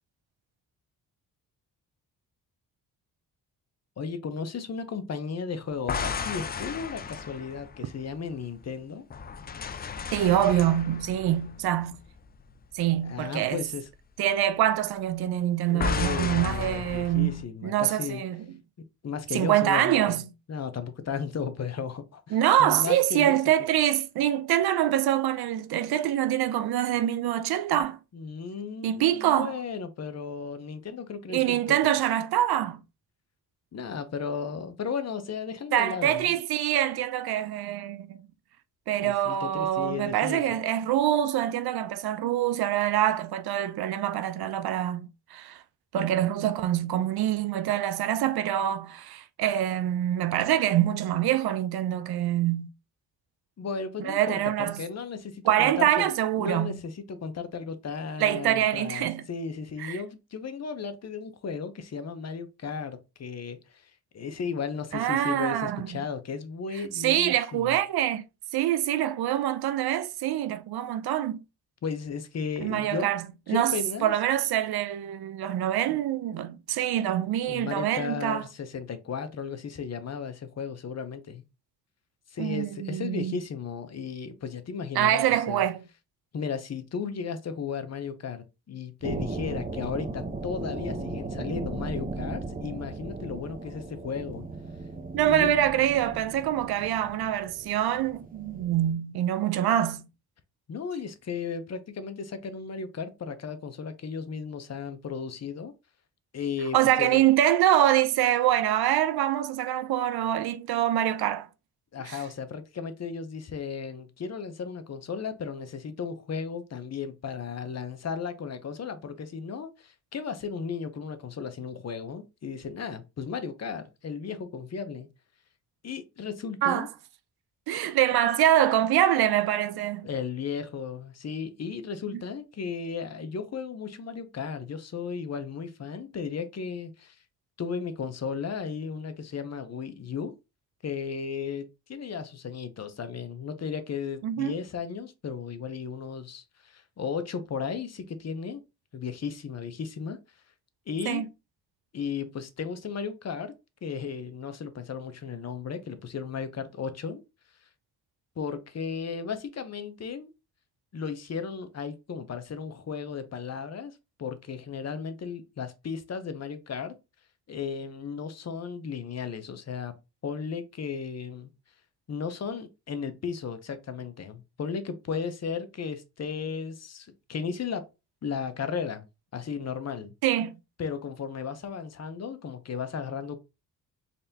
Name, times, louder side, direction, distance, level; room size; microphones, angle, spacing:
voice 1, 4.0-9.0 13.0-13.9 15.7-18.2 19.0-20.2 20.5-23.4 28.1-31.6 33.7-36.2 39.0-40.4 53.6-54.4 54.8-56.1 56.4-67.8 71.8-73.1 73.5-74.1 77.5-81.4 82.3-85.6 86.3-94.5 95.3-95.5 100.7-105.7 106.3-107.2 111.9-125.1 125.8-126.9 130.0-137.2 137.6-140.3 140.8-148.6 148.9-150.2 150.9-151.3 151.9-153.5 153.8-157.2 158.4-160.3 160.9-167.0 167.5-169.9 170.2-171.5 172.1-177.8 178.2-179.0 179.3-180.1 180.8-183.4, left 6 dB, 45° left, 0.7 m, -35 dB
sound 1, 5.7-8.6 9.1-12.5 12.8-13.1 15.8-17.4, left 5 dB, 25° left, 0.3 m, -34 dB
voice 2, 10.1-12.0 12.7-13.6 14.2-18.5 19.3-20.2 22.3-28.0 28.8-29.5 31.3-32.8 35.7-38.2 38.9-45.6 45.9-52.7 54.0-54.8 55.4-56.8 58.2-59.2 59.8-60.0 64.9-65.9 67.0-68.2 68.5-71.4 72.6-73.8 74.0-78.4 82.4-83.4 84.9-85.8 95.1-100.0 106.7-111.5 112.1-112.2 126.6-126.9 127.7-130.1 132.1-132.2 144.2-144.6 151.0-151.2 180.2-180.6, right 12 dB, 75° right, 0.6 m, -25 dB
sound 2, 89.0-98.9, right 3 dB, 20° right, 0.8 m, -37 dB
4.1 x 3.3 x 2.7 m
cardioid pair, 85°, 38 cm